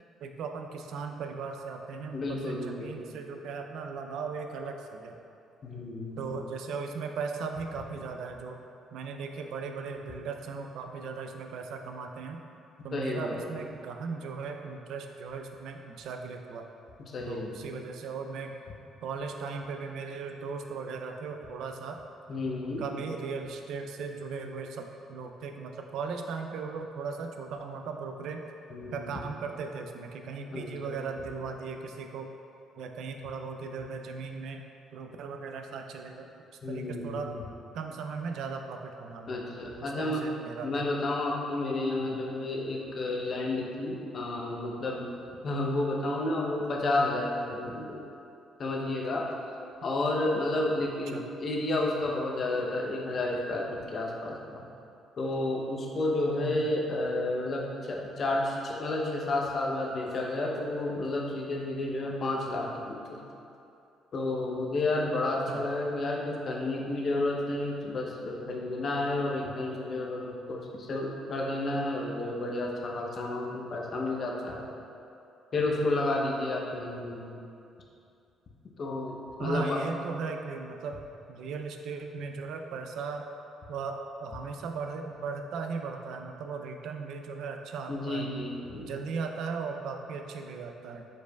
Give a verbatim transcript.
एक तो अपन किसान परिवार से आते हैं, ऊपर से बिल्कुल जमीन से जो है अपना लगाव एक अलग से है। तो हम्म, जैसे और इसमें पैसा भी काफी ज्यादा है, जो मैंने देखे बड़े बड़े बिल्डर्स हैं वो काफी ज्यादा इसमें पैसा कमाते हैं। तो सही मेरा बात इसमें गहन जो है इंटरेस्ट जो है इसमें जागृत हुआ। तो सही। उसी वजह से, और मैं कॉलेज टाइम पे भी मेरे जो दोस्त वगैरह थे वो थोड़ा सा उनका हम्म, भी रियल इस्टेट से जुड़े हुए सब लोग थे, कि मतलब कॉलेज टाइम पे वो लोग थोड़ा सा छोटा मोटा ब्रोकरेज का हम्म, काम करते थे उसमें, कि कहीं पीजी अच्छा वगैरह दिलवा दिए किसी को, या कहीं थोड़ा बहुत इधर उधर जमीन में ब्रोकर वगैरह के साथ चले गए, इस तरीके से थोड़ा हम्म, कम समय में ज़्यादा प्रॉफिट होना था। अच्छा इस अच्छा। तरह से मेरा मैं था। बताऊं आपको, मेरे यहाँ जो है एक लैंड थी, आ, मतलब हाँ, वो बताऊं ना, वो पचास हजार करोड़ की है, समझिएगा। और मतलब लेकिन अच्छा। एरिया उसका बहुत ज़्यादा था, एक हजार स्क्वायर फीट के आसपास था। तो उसको जो है अ, मतलब च- चार छ- मतलब छः सात साल बाद बेचा गया, तो मतलब सीधे सीधे जो है पाँच लाख की बिकी। तो मुझे यार बड़ा अच्छा अच्छा। लगा कि यार कुछ करने की भी जरूरत नहीं, तो बस खरीदना है और एकदम से जो है बस उसको सेल कर देना है, और जो है बढ़िया अच्छा खासा अमाउंट में पैसा मिल जाता है। फिर उसको लगा दीजिए आप कहीं भी। तो हाँ, मतलब ये तो है कि मतलब रियल एस्टेट में जो है पैसा वह हमेशा बढ़ बढ़ता ही बढ़ता है, मतलब वो रिटर्न भी जो है अच्छा जी आता है, जी जी। जल्दी आता है और काफी अच्छी भी आता है।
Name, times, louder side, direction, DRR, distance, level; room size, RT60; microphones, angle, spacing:
voice 1, 0.2-5.2 6.2-8.6 8.9-12.4 12.8-16.7 17.3-18.5 19.0-22.0 22.6-28.4 28.9-32.3 32.8-34.6 34.9-36.3 36.7-37.3 37.7-40.9 42.0-42.2 51.1-51.3 56.4-56.6 65.5-65.6 79.4-81.0 81.3-83.3 83.7-88.3 88.8-91.1, right 5 dB, 75° right, 4 dB, 0.3 m, -37 dB
voice 2, 2.1-3.0 5.6-6.2 12.9-13.3 17.1-17.6 22.3-22.8 28.7-29.1 30.5-30.9 36.6-37.3 39.3-40.2 40.6-45.1 45.4-48.0 48.6-49.2 49.8-54.7 55.2-63.2 64.1-74.6 75.5-77.3 78.8-79.8 87.9-88.9, left 2 dB, 40° left, -1 dB, 0.6 m, -31 dB
4.6 x 4.6 x 2.2 m, 2.7 s
cardioid pair, 120°, 0 cm